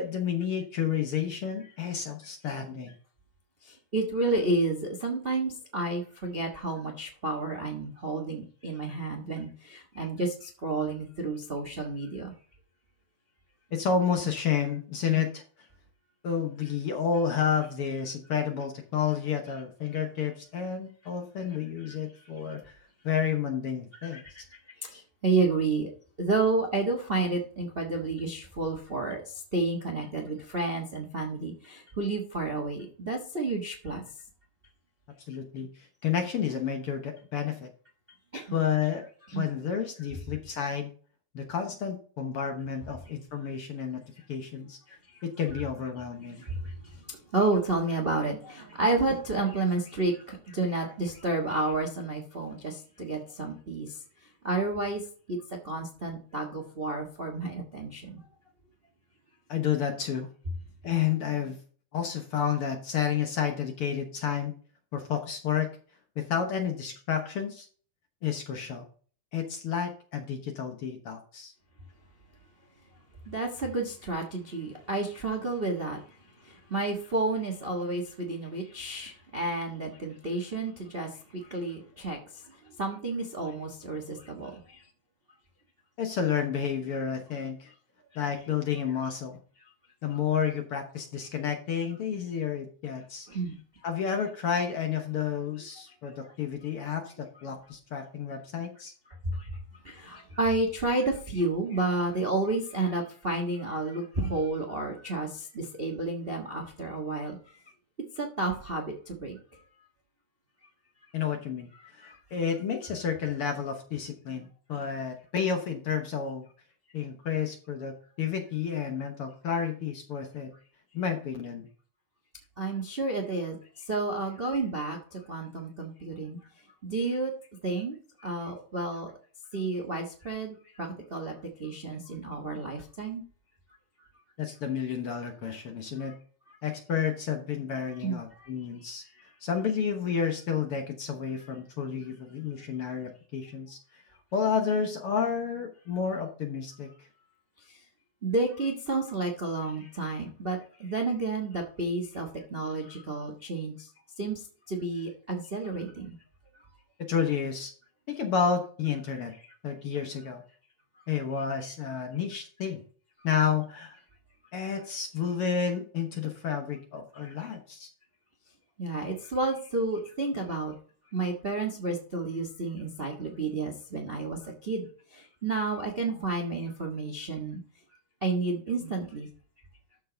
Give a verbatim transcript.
The miniaturization is outstanding. It really is. Sometimes I forget how much power I'm holding in my hand when I'm just scrolling through social media. It's almost a shame, isn't it? Uh, We all have this incredible technology at our fingertips, and often we use it for very mundane things. I agree, though I do find it incredibly useful for staying connected with friends and family who live far away. That's a huge plus. Absolutely. Connection is a major de- benefit. But when there's the flip side, the constant bombardment of information and notifications, it can be overwhelming. Oh, tell me about it. I've had to implement strict do not disturb hours on my phone just to get some peace. Otherwise, it's a constant tug of war for my attention. I do that too. And I've also found that setting aside dedicated time for focused work without any distractions is crucial. It's like a digital detox. That's a good strategy. I struggle with that. My phone is always within reach, and the temptation to just quickly check something is almost irresistible. It's a learned behavior, I think, like building a muscle. The more you practice disconnecting, the easier it gets. Have you ever tried any of those productivity apps that block distracting websites? I tried a few, but they always end up finding a loophole or just disabling them after a while. It's a tough habit to break. I know what you mean. It makes a certain level of discipline, but payoff in terms of increased productivity and mental clarity is worth it, in my opinion. I'm sure it is. So, uh, going back to quantum computing, do you think uh, we'll see widespread practical applications in our lifetime? That's the million dollar question, isn't it? Experts have been varying opinions. Some believe we are still decades away from truly revolutionary applications, while others are more optimistic. Decade sounds like a long time, but then again, the pace of technological change seems to be accelerating. It really is. Think about the internet thirty years ago. It was a niche thing. Now it's woven into the fabric of our lives. Yeah, it's wild to think about. My parents were still using encyclopedias when I was a kid. Now I can find my information I need instantly.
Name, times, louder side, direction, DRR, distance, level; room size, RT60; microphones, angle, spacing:
voice 1, 0.0-3.0 13.7-15.4 16.2-22.8 23.0-24.2 35.3-35.7 36.0-37.7 38.5-39.1 39.3-40.9 41.3-44.0 44.3-44.8 45.2-46.4 59.5-60.3 60.8-61.6 61.9-64.5 64.9-65.7 66.2-67.7 68.2-68.9 69.3-71.5 86.0-87.7 88.1-89.4 90.0-93.3 93.8-98.9 111.1-116.5 116.9-120.5 120.9-121.7 134.4-136.1 136.6-139.0 139.4-143.8 144.3-146.9 157.1-157.7 158.1-159.3 159.6-160.4 161.1-162.8 163.2-163.9 164.5-167.9, left 7 dB, 60° left, 5 dB, 1.7 m, -30 dB
voice 2, 3.9-12.3 15.0-15.2 24.0-24.2 24.8-25.9 26.2-34.0 38.3-38.5 39.3-39.4 46.4-46.7 47.3-54.0 54.4-55.0 55.3-55.4 55.6-58.2 73.3-76.0 76.4-82.2 82.8-84.8 93.3-93.5 99.2-99.5 99.8-107.4 108.2-109.4 112.0-112.1 122.6-126.4 126.8-127.3 127.6-129.1 129.5-131.3 131.6-133.2 138.0-138.5 148.2-153.9 154.2-156.1 168.8-170.7 171.1-174.9 175.1-177.6 178.2-179.3, right 3 dB, 50° right, 2 dB, 0.6 m, -31 dB
13.0 x 4.7 x 3.9 m, 0.42 s
omnidirectional pair, 3.5 m